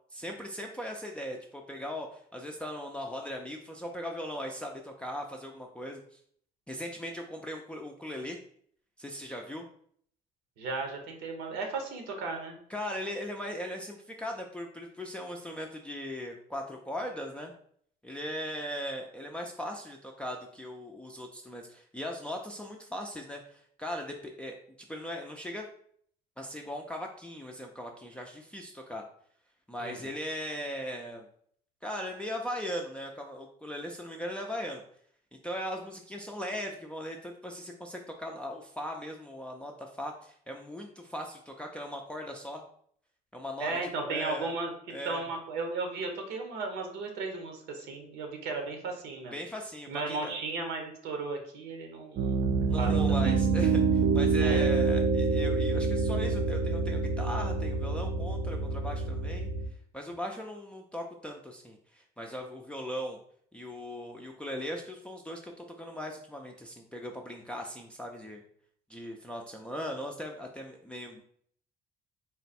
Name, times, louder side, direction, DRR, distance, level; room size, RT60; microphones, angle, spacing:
voice 1, 0.1-6.2 6.7-8.4 9.0-9.7 12.7-17.5 18.0-25.7 26.4-29.0 29.7-31.3 31.8-34.8 35.4-42.6 43.3-44.5 44.9-45.2 49.3-50.4 52.7-59.5 59.9-63.2 63.5-68.4 68.9-71.2, equal, 5° left, 1 dB, 0.4 m, -39 dB
voice 2, 10.6-12.6 29.8-30.1 43.6-44.7 45.0-49.4 49.9-53.4 54.4-54.6, right 3 dB, 90° right, 3 dB, 1.0 m, -35 dB
Piano, 52.2-59.7, right 4 dB, 65° right, 0.5 m, -27 dB
4.0 x 2.2 x 4.1 m, 0.62 s
cardioid pair, 110°, 17 cm